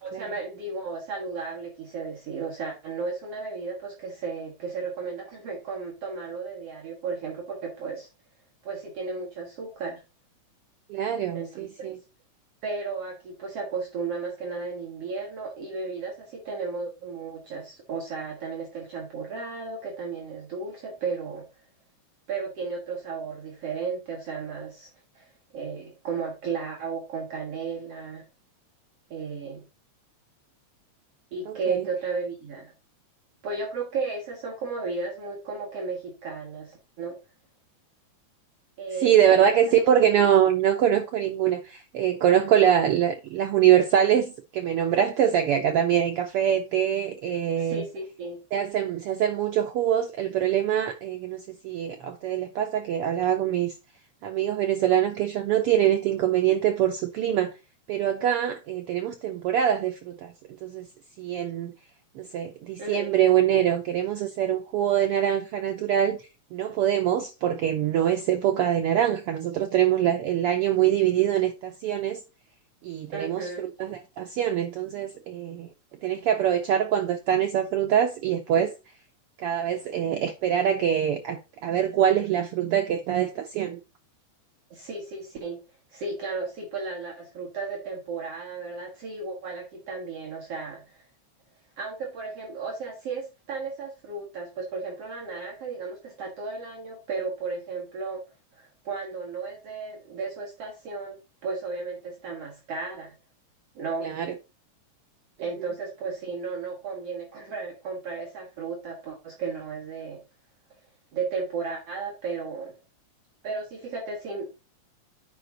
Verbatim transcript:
O sea, me- digo saludable, quise decir. O sea, no es una bebida pues que se, que se recomienda comer- com- tomarlo de diario, por ejemplo, porque pues, pues sí tiene mucho azúcar. Claro, sí, sí. Entonces, pero aquí pues se acostumbra más que nada en invierno y bebidas así tenemos muchas. O sea, también está el champurrado, que también es dulce, pero, pero tiene otro sabor diferente, o sea, más eh, como a clavo, con canela. eh, ¿Y Ok. qué, qué otra bebida? Pues yo creo que esas son como bebidas muy como que mexicanas, ¿no? Sí, de Eh, verdad que sí, porque no, no conozco ninguna. Eh, conozco la- la- las universales que me nombraste, o sea que acá también hay café, té, sí, eh, sí, sí. se hacen, se hacen muchos jugos. El problema, eh, que no sé si a ustedes les pasa, que hablaba con mis amigos venezolanos que ellos no tienen este inconveniente por su clima, pero acá eh, tenemos temporadas de frutas. Entonces, si en, no sé, diciembre o Mm, enero queremos hacer un jugo de naranja natural, no podemos porque no es época de naranja. Nosotros tenemos la- el año muy dividido en estaciones y tenemos ujú. frutas de estación. Entonces, eh, tenés que aprovechar cuando están esas frutas y después cada vez eh, esperar a que a, a ver cuál es la fruta que está de estación. Sí, sí, sí. Sí, claro, sí, pues la- las frutas de temporada, ¿verdad? Sí, igual aquí también, o sea, aunque por ejemplo, o sea, sí están esas frutas, pues por ejemplo la naranja, digamos que está todo el año, pero por ejemplo, cuando no es de, de su estación, pues obviamente está más cara, ¿no? Claro. Ujú. Entonces, pues sí, no, no conviene comprar, comprar esa fruta, pues que no es de, de temporada, pero, pero sí, fíjate, sí,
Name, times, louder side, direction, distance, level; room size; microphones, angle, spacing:
voice 1, 0.0-8.1 8.6-10.0 11.3-11.9 12.6-21.5 22.3-24.9 25.2-25.3 25.5-28.2 29.1-29.6 31.3-32.7 33.4-37.2 38.8-39.8 47.6-48.4 62.8-63.1 73.1-73.7 84.7-85.6 85.9-91.0 91.8-103.1 103.8-104.1 105.4-110.2 111.1-112.7 113.4-114.5, right 4 dB, 55° right, 2.4 m, -34 dB
voice 2, 10.9-12.0 31.5-31.8 39.0-47.8 48.5-53.7 54.2-57.5 57.9-60.3 60.6-60.9 61.2-61.7 62.1-66.2 66.5-72.2 72.8-75.7 76.0-78.7 79.4-83.8 104.0-104.3, right 10 dB, 85° right, 1.2 m, -24 dB
9.6 x 5.1 x 3.8 m
omnidirectional pair, 3.4 m